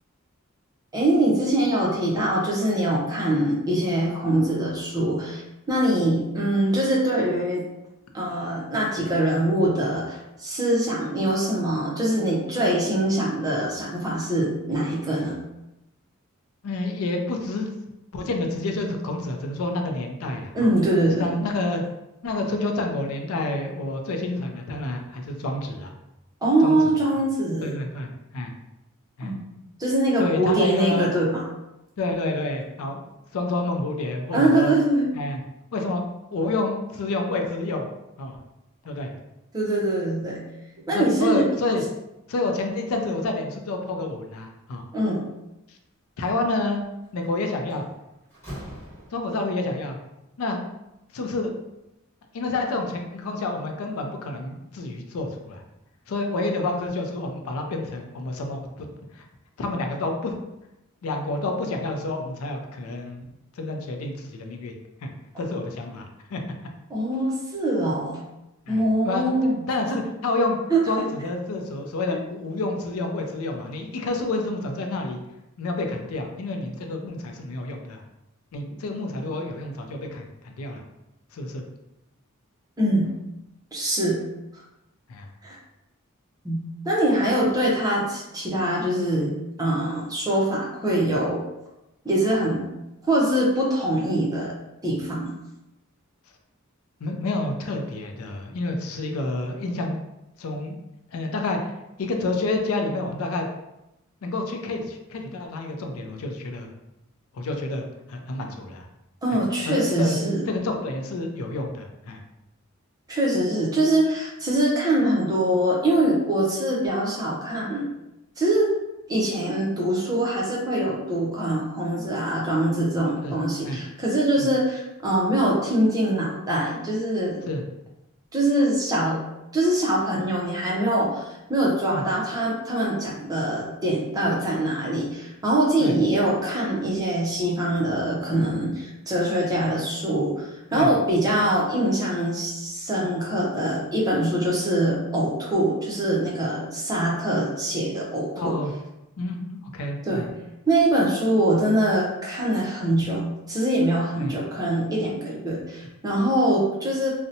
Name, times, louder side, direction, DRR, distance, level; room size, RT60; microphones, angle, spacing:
voice 1, 0.9-5.4 5.7-7.6 8.1-15.4 20.5-21.3 26.4-27.7 29.2-29.4 29.8-31.4 34.3-35.1 39.5-40.4 40.9-41.4 44.9-45.2 66.9-68.2 68.7-69.5 70.7-70.8 82.8-83.1 83.7-84.3 85.4-85.6 86.4-86.6 86.8-89.3 89.6-91.4 92.0-92.6 93.1-94.5 94.8-95.3 109.2-110.4 113.1-117.9 118.4-118.7 119.1-127.4 128.3-129.2 129.5-148.6 150.1-150.3 150.7-157.1, right 1 dB, 20° right, -4 dB, 0.6 m, -23 dB
voice 2, 16.6-17.7 18.1-20.7 21.2-21.8 22.2-25.9 26.6-26.8 27.6-28.5 29.2-29.4 30.2-31.1 32.0-33.0 33.3-34.7 35.1-35.4 35.7-36.0 36.3-37.9 38.2-38.4 38.8-39.1 40.9-41.8 42.3-44.8 45.7-45.8 46.2-46.8 47.1-47.9 49.1-50.0 50.4-50.6 51.1-51.5 52.3-55.6 56.1-58.9 59.1-59.3 59.6-60.3 61.0-63.2 63.6-64.7 65.0-65.1 65.4-66.0 66.3-66.5 68.7-69.4 69.7-70.6 70.9-75.2 75.6-78.0 78.5-80.8 81.3-81.6 85.1-85.3 97.0-100.0 100.4-100.8 101.1-101.7 102.0-103.5 104.2-106.7 107.3-108.8 109.7-110.2 110.5-112.2 123.2-123.4 123.6-123.8 124.4-124.5 127.5-127.6 131.9-132.0 135.8-135.9 140.7-140.9 148.4-148.7 149.2-150.3 154.2-154.3, left 2 dB, 90° left, 3 dB, 0.4 m, -28 dB
Slam, 47.0-47.3 47.7-49.6, equal, 15° left, 1.3 m, -41 dB
2.6 x 2.1 x 2.6 m, 0.92 s
head